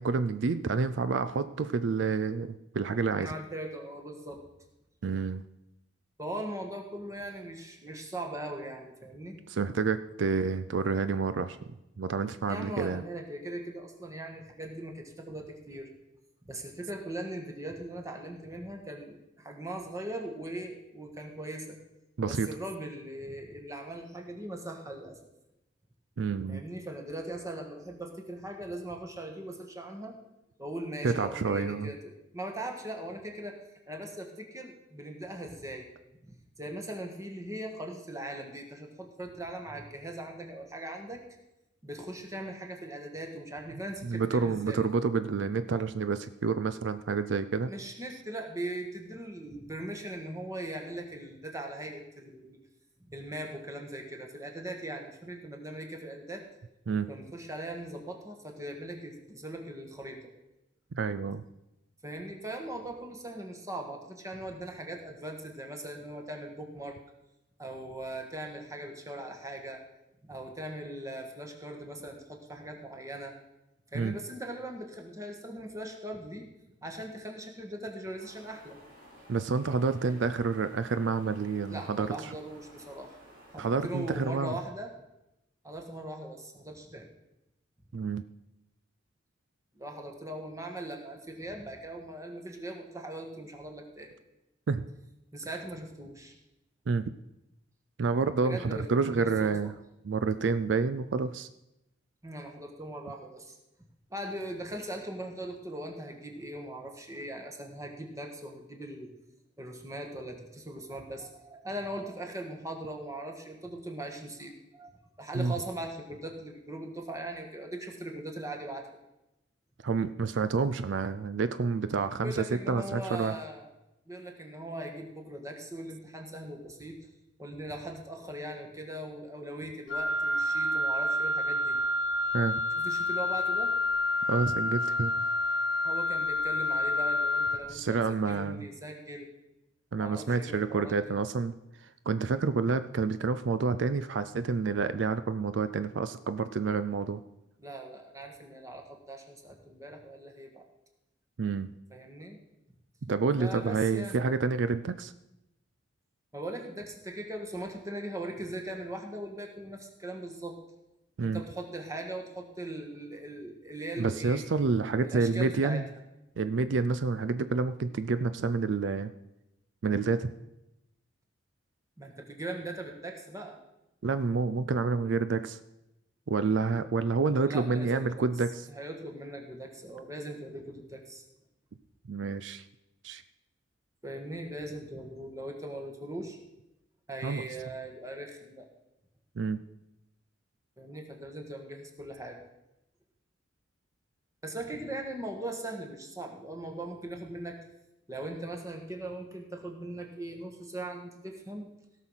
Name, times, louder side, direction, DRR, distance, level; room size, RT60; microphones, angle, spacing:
voice 1, 0.0-3.3 5.0-5.4 9.5-11.6 12.0-13.0 22.2-22.5 26.2-26.6 31.0-31.9 44.0-47.7 56.9-57.1 60.9-61.4 73.9-74.1 79.3-82.1 83.6-84.6 87.9-88.2 94.7-94.8 96.9-97.1 98.0-99.7 100.0-101.5 115.3-115.5 119.8-123.3 132.3-132.6 134.3-135.1 137.7-138.7 139.9-141.5 142.1-147.2 151.4-151.7 153.0-155.1 161.2-161.4 164.0-165.9 166.4-169.1 169.8-170.3 174.0-175.6 176.3-178.7 182.1-182.6 183.0-183.2 187.2-187.4 189.4-189.6, right 4 dB, 75° right, 13 dB, 0.4 m, -29 dB
voice 2, 3.2-4.4 6.2-9.4 12.5-15.9 16.4-21.8 22.3-25.2 26.5-30.2 30.6-33.6 33.9-35.9 36.2-41.2 41.8-44.8 47.7-52.6 53.1-56.4 57.1-60.3 62.0-67.0 67.6-69.8 70.2-73.4 73.9-76.5 76.8-78.8 80.0-80.1 81.7-83.1 83.5-84.9 85.6-87.1 89.7-94.1 95.3-96.4 98.4-99.7 102.2-103.6 104.1-109.1 109.6-114.9 115.2-118.8 122.2-123.7 124.1-127.1 127.4-131.8 132.8-133.7 135.8-139.3 139.9-141.1 147.6-150.7 151.9-152.4 153.4-154.2 156.3-160.6 161.2-164.4 165.0-165.8 172.0-173.6 177.5-178.2 178.7-181.2 184.0-186.4 187.1-188.7 190.8-192.4 194.4-197.6 198.1-201.7, right 1 dB, 15° right, 3 dB, 1.6 m, -40 dB
sound 1, 78.2-84.3, equal, 50° right, 4.2 m, -54 dB
Wind instrument woodwind instrument, 129.9-137.7, left 1 dB, 75° left, 1.0 m, -28 dB
16.5 x 6.3 x 5.6 m, 0.89 s
head